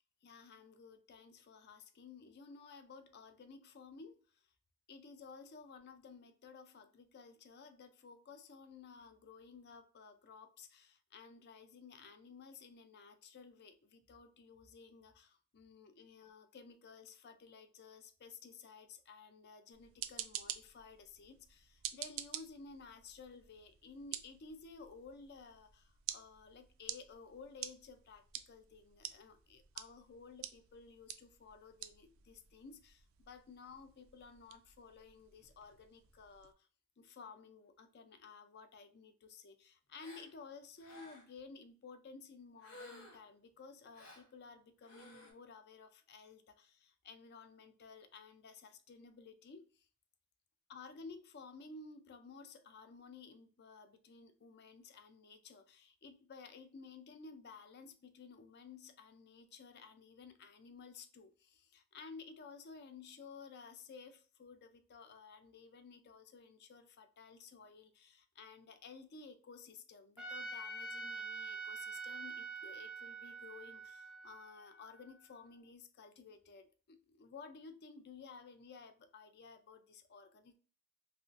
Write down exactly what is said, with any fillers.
Yeah, I'm good. Thanks for asking. You know about organic farming? It is also one of the method of agriculture that focus on uh, growing up uh, crops and raising animals in a natural way without using uh, mm, uh, chemicals, fertilizers, pesticides, and uh, genetically modified seeds. They use in a natural way. In it is a old. Uh, uh, like a, uh, old age uh, practical thing, uh, our old people used to follow the, these things, but now people are not following this organic uh, farming. I can uh, what I need to say, and it also gained importance in modern time because uh, people are becoming more aware of health, environmental, and uh, sustainability. Organic farming promotes harmony in, uh, between humans and nature. It ba- it maintains a balance between humans and nature and even animals too. And it also ensure uh, safe food with uh, and even it also ensure fertile soil and healthy ecosystem without damaging any ecosystem. It, it will be growing. Uh, organic farming is cultivated. What do you think? Do you have any i- idea about this organic?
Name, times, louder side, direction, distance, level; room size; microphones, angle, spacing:
voice 1, 0.2-4.4 4.9-36.7 37.0-49.8 50.7-80.6, left 4 dB, 50° left, 0.4 m, -55 dB
sound 1, 19.7-36.5, right 12 dB, 65° right, 0.3 m, -50 dB
Gasp, 40.0-40.3 40.8-41.4 42.6-43.3 43.9-44.3 44.8-45.3, left 2 dB, 75° left, 1.0 m, -55 dB
Trumpet, 70.2-75.4, right 3 dB, 5° right, 0.5 m, -46 dB
3.5 x 2.5 x 2.4 m
head